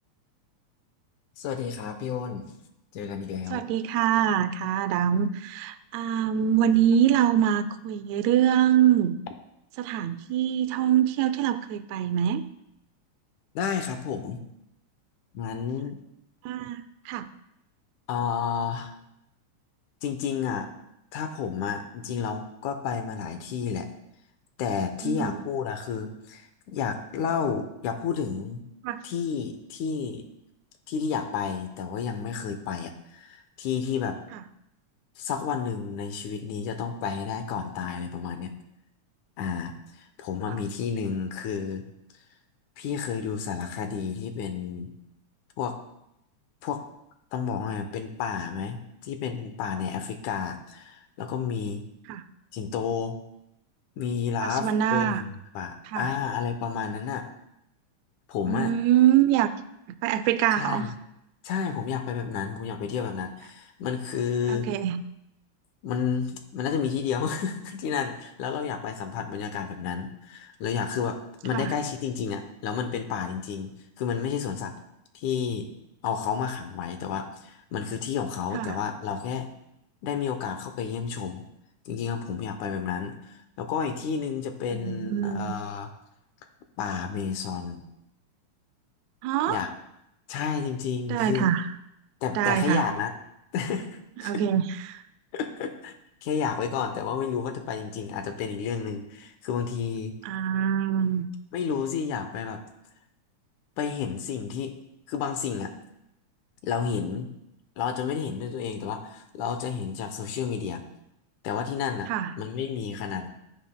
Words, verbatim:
สวัสดีครับพี่อ้นเจอกันอีกแล้วสวัสดีค่ะค่ะดำอ่าวันนี้เรามาคุยเรื่องสถานที่ท่องเที่ยวที่เราเคยไปไหมได้ครับผมงั้นอ่าค่ะเอ่อจริงๆอ่ะถ้าผมอ่ะจริงๆเราก็ไปมาหลายที่แหละแต่ที่อยากพูดนะคืออยากเล่าอยากพูดถึงที่ค่ะที่ที่ที่อยากไปแต่ว่ายังไม่เคยไปอ่ะที่ที่แบบค่ะสักวันหนึ่งในชีวิตนี้จะต้องไปให้ได้ก่อนตายอะไรประมาณเนี้ยอ่าผมมันมีที่หนึ่งคือพี่เคยดูสารคดีที่เป็นพวกพวกต้องบอกไงเป็นป่าไหมที่เป็นป่าในแอฟริกาแล้วก็มีค่ะสิงโตมียีราฟบอสวาน่าเดินอยู่ในป่าอ่าค่ะอะไรประมาณนั้นน่ะผมอือ่ะ มอยากไปแอฟริกาใช่เหรอใช่ผมอยากไปแบบนั้นผมอยากไปเที่ยวแบบนั้นมันคือโอเคมันมันน่าจะมีที่เดียวที่นั่นแล้วเราอยากไปสัมผัสบรรยากาศแบบนั้นเราอยากคือแบบมันได้ใกล้ค่ะชิดจริงๆอ่ะแล้วมันเป็นป่าจริงๆคือมันไม่ใช่สวนสัตว์ที่เอาเขามาขังไว้แต่ว่ามันคือที่ของเขาแต่ว่าค่ะเราแค่ได้มีโอกาสเข้าไปเยี่ยมชมจริงๆอะผมอยากไปแบบนั้นแล้วก็อีกที่หนึ่งจะเป็อืนเอ่อมป่าเมซอน ฮะอยากใช่จริงๆคือได้ค่ะแต่ได้แต่แค่อค่ะยากนะ โอเค แค่อยากไว้ก่อนแต่ว่าไม่รู้ว่าจะไปจริงๆอาจจะเป็นอีกเรื่องหนึ่งคือบางทีอ่าไม่รู้สิอยากไปแบบไปเห็นสิ่งที่คือบางสิ่งอะเราเห็นเราจะไม่ได้เห็นด้วยตัวเองแต่ว่าเราจะเห็นจากโซเชียลมีเดียแต่ว่าที่นั่นอะค่ะมันไม่มีขนาด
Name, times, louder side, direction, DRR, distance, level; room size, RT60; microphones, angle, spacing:
voice 1, 1.4-2.5 2.9-3.7 13.6-14.4 15.3-16.0 18.1-19.0 20.0-20.7 21.1-23.9 24.6-28.6 29.0-30.3 30.9-34.2 35.2-38.5 39.4-41.9 42.8-44.9 45.6-45.8 46.6-46.9 47.3-51.8 52.5-53.2 54.0-55.2 55.6-57.3 58.3-58.7 60.6-60.9 61.4-64.7 65.8-74.7 75.2-75.7 76.0-79.5 80.0-81.4 81.9-83.2 83.6-85.9 86.8-87.8 89.5-89.7 90.3-91.5 92.2-93.1 93.5-93.9 94.2-94.3 95.3-96.0 96.2-100.1 101.5-102.6 103.8-104.8 105.1-105.7 106.6-107.3 107.8-110.8 111.4-112.1 112.4-113.3, left 6 dB, 85° left, 7 dB, 2.3 m, -31 dB
voice 2, 3.5-9.1 9.8-12.4 16.4-17.3 25.0-25.4 28.8-29.0 34.3-34.4 40.5-40.6 52.1-52.2 54.4-55.2 55.8-56.1 58.5-59.5 60.0-60.9 64.5-65.0 71.5-71.7 78.5-78.8 84.7-85.5 89.2-89.6 91.1-91.7 92.3-92.9 94.2-95.0 100.2-101.3 112.1-112.3, right 10 dB, 80° right, 12 dB, 1.7 m, -24 dB
13.5 x 9.0 x 2.2 m, 0.83 s
omnidirectional pair, 3.4 m